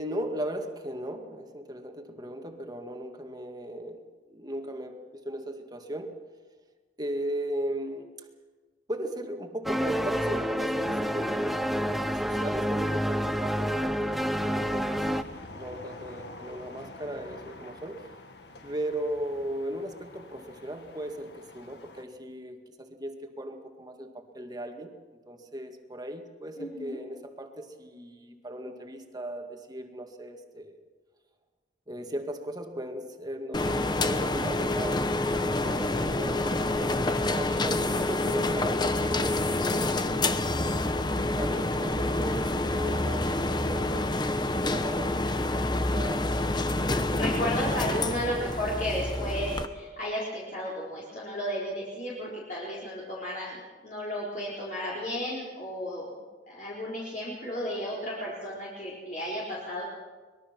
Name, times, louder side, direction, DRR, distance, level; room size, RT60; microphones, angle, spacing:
voice 1, 0.0-6.2 7.0-8.1 8.9-11.6 12.1-15.1 15.6-18.1 18.6-25.0 25.3-30.8 31.9-35.2 35.6-40.2 41.1-48.0, right 1 dB, 20° right, 4 dB, 2.0 m, -37 dB
sound 1, 9.7-15.2, equal, ahead, 0.7 m, -28 dB
sound 2, 12.7-22.0, left 2 dB, 65° left, 1.8 m, -47 dB
voice 2, 26.6-27.0 47.1-56.0 56.5-59.8, equal, 45° left, -6 dB, 4.5 m, -33 dB
sound 3, 33.5-49.7, left 2 dB, 25° left, 1.0 m, -28 dB
24.0 x 21.5 x 6.1 m, 1.4 s
head